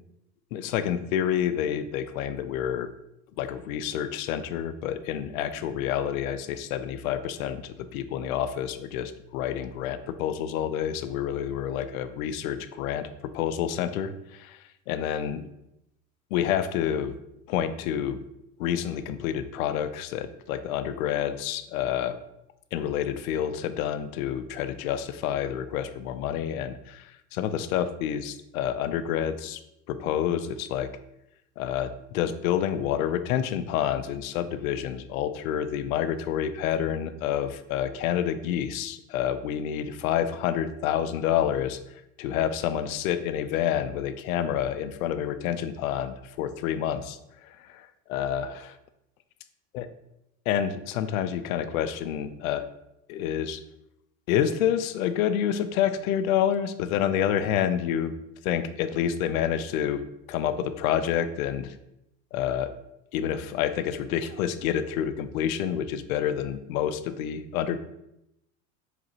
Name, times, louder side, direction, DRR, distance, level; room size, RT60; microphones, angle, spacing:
voice 1, 0.5-2.9 3.4-15.5 16.3-17.2 17.5-18.2 18.6-22.2 22.7-29.6 29.9-30.9 31.6-41.8 42.2-48.8 49.7-49.9 50.5-52.7 53.1-53.6 54.3-58.1 58.4-60.0 60.3-61.8 62.3-62.8 63.1-67.8, left 9 dB, 85° left, 11 dB, 0.5 m, -28 dB
4.9 x 3.4 x 2.8 m, 0.84 s
supercardioid pair, 95°, 41 cm